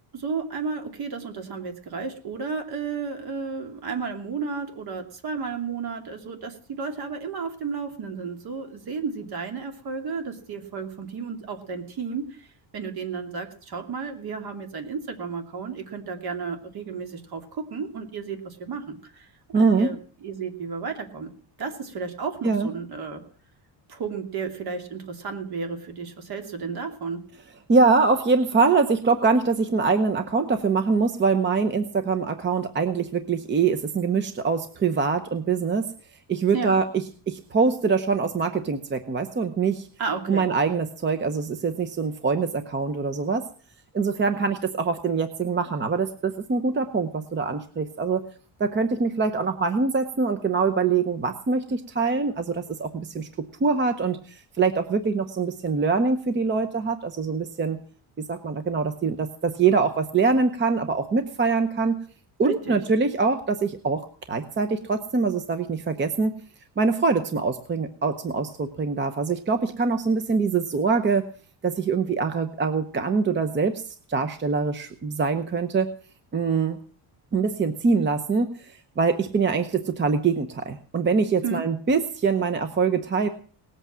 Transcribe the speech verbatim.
So einmal: „Okay, das und das haben wir jetzt gereicht“, oder, äh, äh, einmal im Monat oder zweimal im Monat, also, dass die Leute aber immer auf dem Laufenden sind. So sehen sie deine Erfolge, dass die Erfolge vom Team und auch dein Team, wenn du denen dann sagst: „Schaut mal, wir haben jetzt einen Instagram-Account, ihr könnt da gerne regelmäßig drauf gucken und ihr seht, was wir machen und Mhm. ihr ihr seht, wie wir weiterkommen.“ Das ist vielleicht auch noch so Ja. 'n, äh, Punkt, der vielleicht interessant wäre für dich. Was hältst du denn davon? Ja, auf jeden Fall. Also, ich glaube gar nicht, dass ich 'n eigenen Account dafür machen muss, weil mein Instagram-Account eigentlich wirklich eh es ist 'n Gemisch aus privat und Business. Ich würde da Ja. ich ich poste da schon aus Marketingzwecken, weißt du, und nicht Ah, für mein okay. eigenes Zeug. Also, es ist jetzt nicht so 'n Freundes-Account oder so was. Insofern kann ich das auch auf dem jetzigen machen. Aber das das ist 'n guter Punkt, was du da ansprichst. Also, da könnte ich mich vielleicht auch noch mal hinsetzen und genau überlegen: „Was möchte ich teilen?“ Also, dass es auch 'n bisschen Struktur hat und vielleicht auch wirklich noch so 'n bisschen Learning für die Leute hat. Also, so 'n bisschen, wie sagt man da genau, dass die dass dass jeder auch was lernen kann, aber auch mitfeiern kann. Und Richtig. natürlich auch, dass ich auch gleichzeitig trotzdem, also, das darf ich nicht vergessen, meine Freude zum Ausbringen au zum Ausdruck bringen darf. Also, ich glaube, ich kann auch so 'n bisschen diese Sorge, dass ich irgendwie arro arrogant oder selbstdarstellerisch sein könnte, hm, 'n bisschen ziehen lassen, weil ich bin ja eigentlich das totale Gegenteil. Und wenn ich jetzt mal Mhm. 'n bisschen meine Erfolge teile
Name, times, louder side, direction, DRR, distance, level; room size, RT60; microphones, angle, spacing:
voice 1, 0.1-12.5 12.7-21.3 21.6-23.2 23.9-27.2 36.5-36.8 40.0-40.5 62.4-62.8 81.4-81.6, right 5 dB, 50° right, 5 dB, 2.8 m, -33 dB
voice 2, 19.5-19.9 22.4-22.7 27.7-35.9 36.3-36.8 37.3-39.9 40.3-43.5 43.9-48.2 48.6-53.3 53.6-57.8 58.2-61.9 62.4-66.3 66.8-71.2 71.6-73.8 74.1-75.9 76.3-76.8 77.3-83.3, right 4 dB, 25° right, 8 dB, 0.8 m, -24 dB
19.0 x 8.2 x 7.4 m, 0.43 s
cardioid pair, 175°, 47 cm